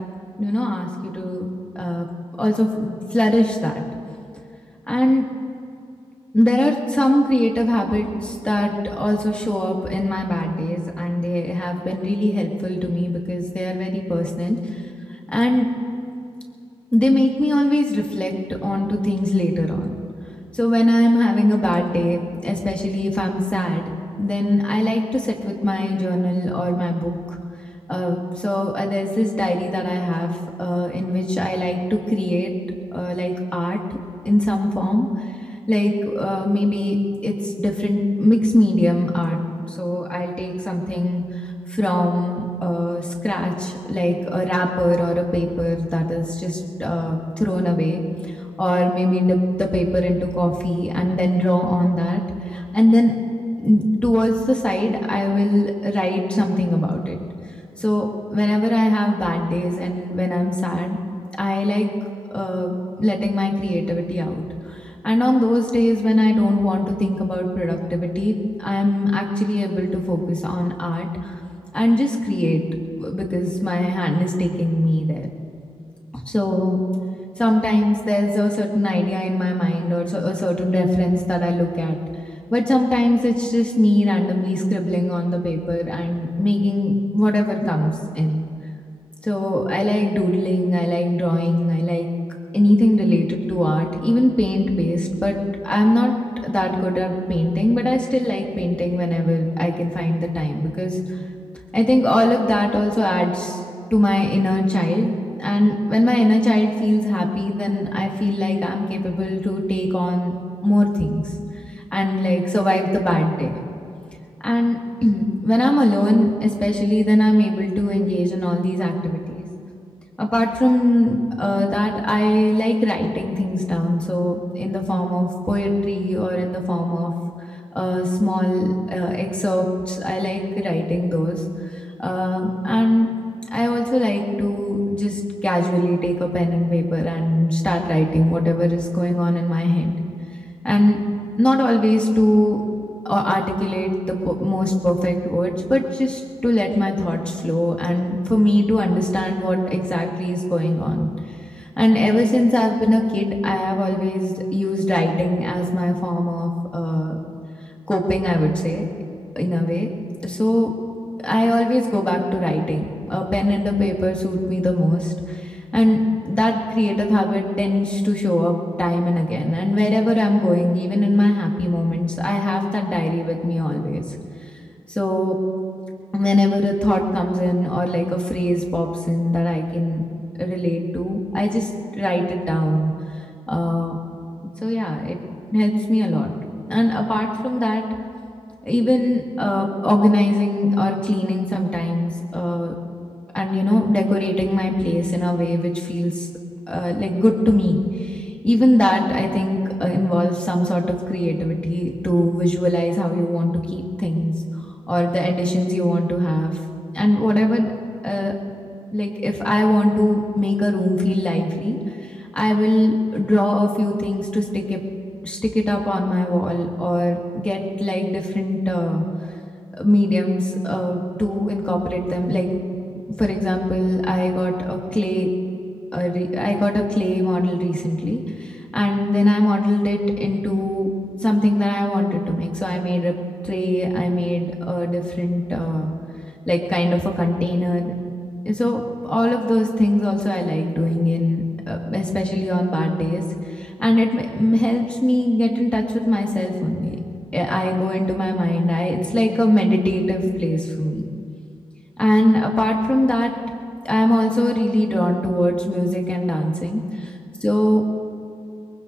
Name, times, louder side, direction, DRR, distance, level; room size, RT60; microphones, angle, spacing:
voice 1, 0.4-1.5 1.8-2.1 2.4-3.7 4.9-5.3 6.3-14.6 15.3-15.7 16.9-18.3 18.6-19.9 20.5-23.9 24.2-27.4 27.9-32.5 32.9-33.8 34.2-35.1 35.7-37.0 37.2-39.4 39.7-41.2 41.7-48.0 48.6-52.2 52.5-53.1 53.6-57.2 57.8-61.0 61.4-61.9 62.3-68.3 68.6-71.3 71.7-72.6 73.0-75.3 76.1-76.8 77.4-82.0 82.5-88.4 89.2-92.1 92.5-95.4 95.6-96.2 96.4-101.0 101.7-103.6 103.9-105.1 105.4-110.3 110.6-111.2 111.9-113.6 114.4-119.5 120.2-127.1 127.7-131.4 132.0-133.1 133.5-140.0 140.6-141.0 141.4-142.6 143.1-151.1 151.6-157.2 157.9-158.8 159.4-159.9 160.2-160.7 161.2-174.0 174.9-175.4 176.1-180.0 180.4-182.9 183.5-184.0 184.4-185.2 185.5-186.3 186.7-187.8 188.6-192.7 193.3-196.3 196.7-204.3 204.9-206.6 206.9-207.7 208.0-208.3 208.9-211.8 212.1-214.8 215.2-219.0 219.8-222.5 223.2-225.3 225.9-230.9 231.2-233.1 233.4-235.9 236.5-237.9 238.5-243.2 243.6-247.0 247.3-251.1 252.0-253.3 253.8-257.1 257.4-257.8, left 1 dB, 10° left, 0 dB, 2.1 m, -21 dB
23.0 x 23.0 x 2.7 m, 2.4 s
wide cardioid pair, 135°, 10 cm